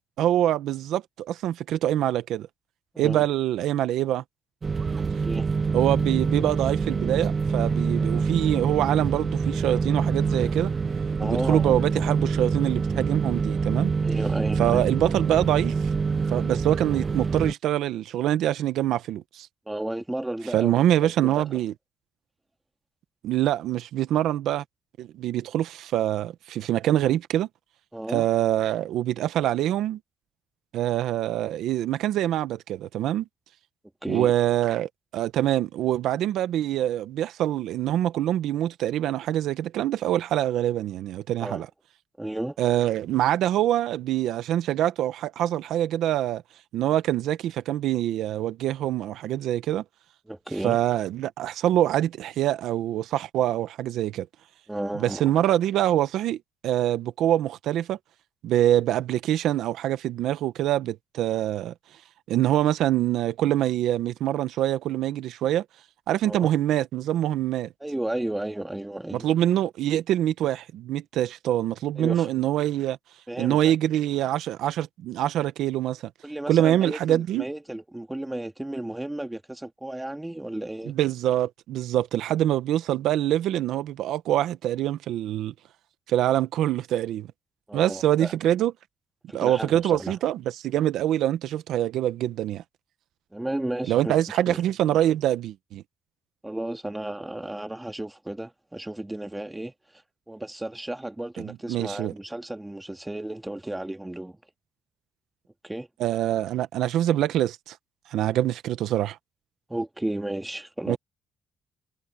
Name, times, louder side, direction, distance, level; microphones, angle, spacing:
voice 1, 0.2-2.5 3.0-4.2 5.7-10.7 11.2-13.9 14.6-15.9 16.3-19.5 20.5-21.7 23.2-24.6 25.0-27.5 28.1-30.0 30.7-33.3 34.1-41.7 42.6-46.4 46.7-49.8 50.6-54.3 55.0-56.4 56.6-58.0 58.4-61.7 62.3-65.6 66.1-67.7 69.1-73.0 73.4-76.0 76.5-77.4 80.9-85.5 86.1-87.3 87.7-88.7 89.3-92.6 93.9-95.8 101.4-102.1 106.0-107.8 108.1-109.2 110.9-111.0, right 12 dB, 85° right, 1.0 m, -25 dB
voice 2, 2.9-3.3 5.2-5.5 11.2-11.7 14.0-14.9 19.7-21.4 27.9-28.3 34.0-34.3 41.4-41.7 42.2-42.6 50.3-50.8 54.7-55.2 66.2-66.5 67.8-69.3 72.0-72.3 73.3-73.7 76.2-80.9 87.7-88.3 89.3-90.2 93.3-94.2 94.5-94.6 96.4-99.7 100.3-104.4 105.6-105.9 109.7-111.0, right 1 dB, 10° right, 2.2 m, -33 dB
sound 1, 4.6-17.5, right 5 dB, 40° right, 0.6 m, -26 dB
cardioid pair, 90°, 0 cm